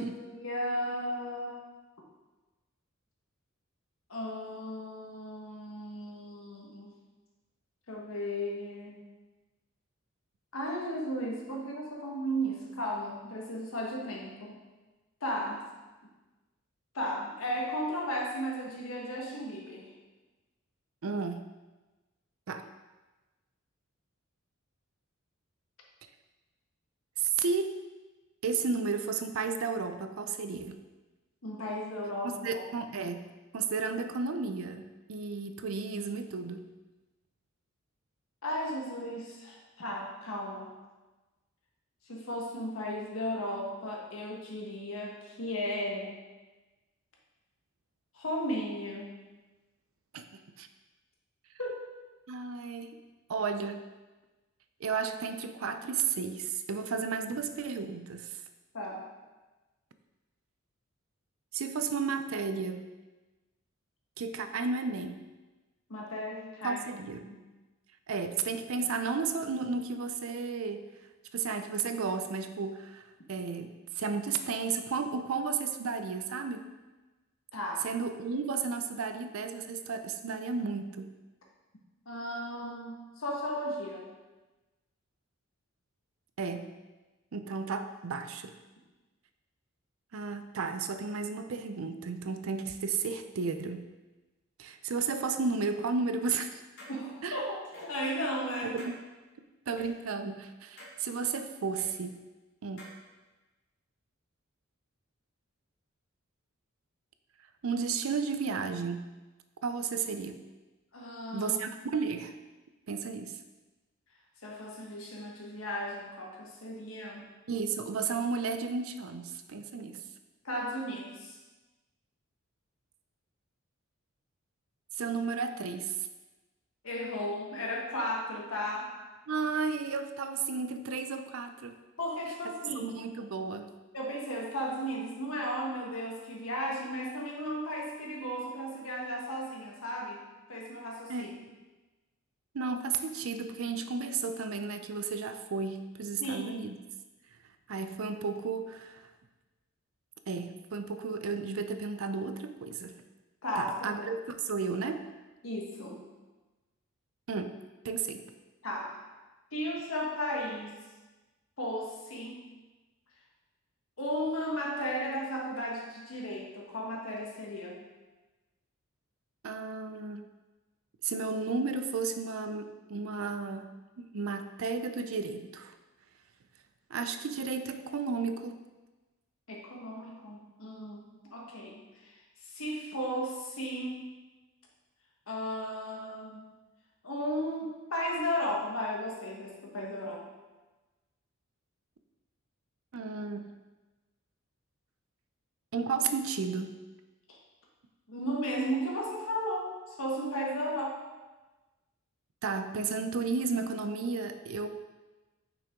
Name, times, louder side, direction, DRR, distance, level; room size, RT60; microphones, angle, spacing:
voice 1, 0.3-1.7 4.1-7.0 7.9-9.1 10.5-14.6 15.2-15.7 16.9-19.9 31.4-32.6 38.4-40.8 42.1-46.2 48.1-49.1 51.6-51.8 58.7-59.0 65.9-66.8 67.3-67.4 77.5-77.9 82.0-84.1 96.9-98.8 110.9-111.6 114.4-117.3 120.4-121.4 126.8-128.9 132.0-132.9 133.9-140.2 140.5-141.3 146.2-146.7 153.4-153.9 155.4-156.1 158.6-159.0 159.5-160.8 161.6-162.4 164.0-167.8 179.5-182.2 182.5-184.1 185.3-186.5 187.0-190.2 197.3-197.4 198.1-201.0, equal, 85° left, -1 dB, 1.4 m, -35 dB
voice 2, 21.0-21.4 22.5-22.7 27.2-27.8 28.4-30.8 32.4-33.3 33.5-36.7 50.1-50.7 52.3-53.0 53.3-53.8 54.8-58.4 61.5-62.9 64.2-65.2 66.6-67.3 68.1-70.9 71.3-73.0 73.3-76.7 77.8-81.1 86.4-86.7 87.3-88.6 90.1-93.9 94.6-96.6 97.2-97.4 98.6-98.8 99.7-102.2 102.6-102.9 107.6-109.1 109.6-110.4 111.3-112.3 112.9-113.4 117.5-120.1 125.0-126.0 129.3-131.8 132.8-133.7 141.1-141.6 142.5-146.8 147.7-149.1 150.3-153.0 153.6-155.0 157.3-157.6 157.8-158.3 169.4-170.2 171.0-173.7 174.0-175.7 176.9-178.6 192.9-193.5 195.7-196.8 202.4-204.7, right 5 dB, 90° right, 9 dB, 0.5 m, -33 dB
sound 1, 96.8-96.9 97.7-98.0 98.8-98.9 99.8-99.9 100.8-101.0 101.8-101.9 102.8-102.9, left 1 dB, 60° left, 2.1 m, -48 dB
6.0 x 5.8 x 3.6 m, 1.2 s
head